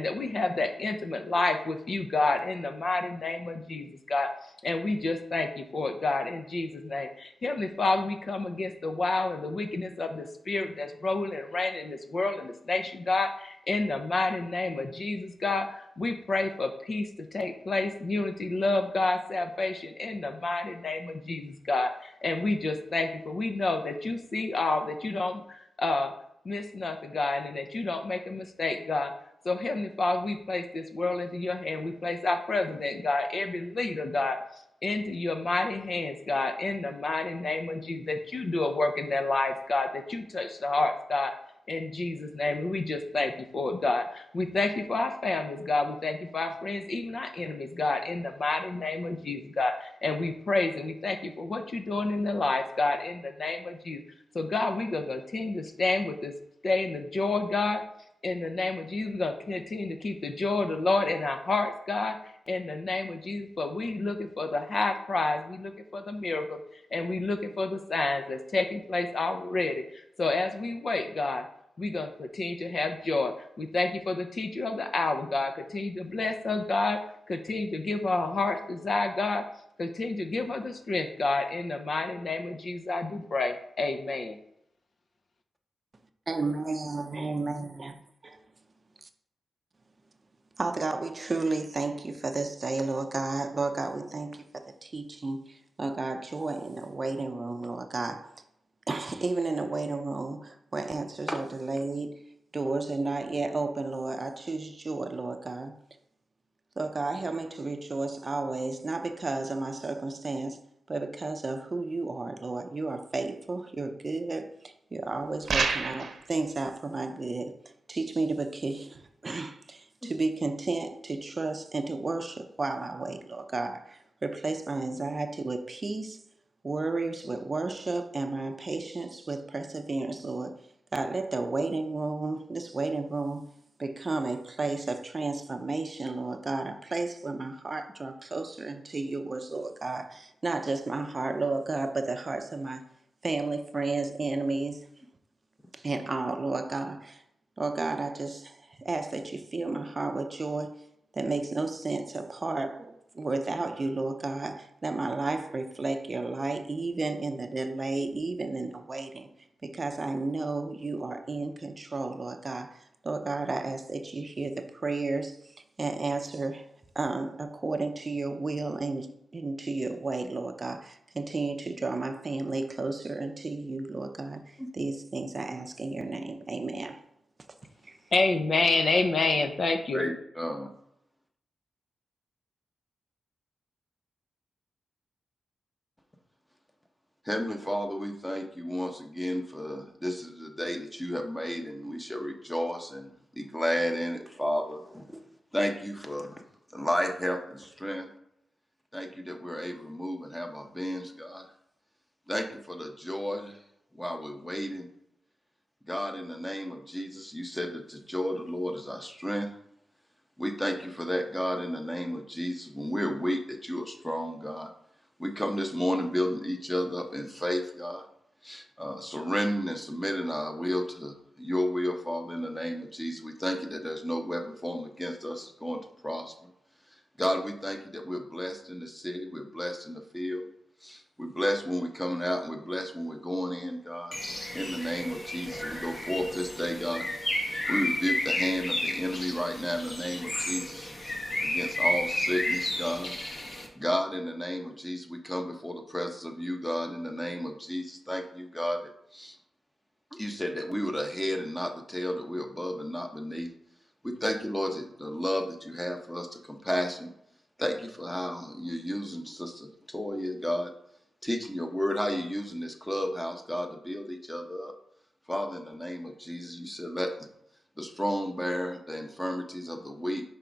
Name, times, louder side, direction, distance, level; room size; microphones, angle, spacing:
voice 1, 0.0-4.3 4.6-26.1 26.4-29.1 29.4-34.4 34.8-41.3 41.7-54.0 54.3-56.3 56.6-57.8 58.2-62.2 62.5-71.5 71.8-77.0 77.3-79.5 79.8-84.4 178.1-180.1, left 3 dB, 50° left, 0.7 m, -29 dB
voice 2, 86.3-88.4 89.0-89.1 90.6-98.4 98.9-105.8 106.8-110.6 110.9-117.6 117.9-126.2 126.6-130.6 130.9-133.5 133.8-142.9 143.2-144.9 145.7-147.2 147.6-150.8 151.1-159.3 159.6-177.0, right 3 dB, 35° right, 0.6 m, -32 dB
sound 1, 115.5-116.2, right 5 dB, 70° right, 0.8 m, -27 dB
voice 3, 179.9-180.7 187.2-195.2 195.5-196.4 196.7-198.1 198.9-201.5 202.3-203.6 203.9-204.9 205.8-209.5 210.4-214.7 215.2-218.1 218.4-226.5 227.2-230.5 230.8-234.1 234.5-240.9 241.4-243.2 243.7-249.4 250.1-253.5 254.0-257.1 257.6-260.7 261.2-264.7 265.3-267.3 267.8-270.2, equal, 10° left, 1.0 m, -32 dB
Bird, 234.1-243.7, left 1 dB, 35° left, 1.4 m, -32 dB
5.7 x 3.4 x 5.1 m
cardioid pair, 85°, 0 cm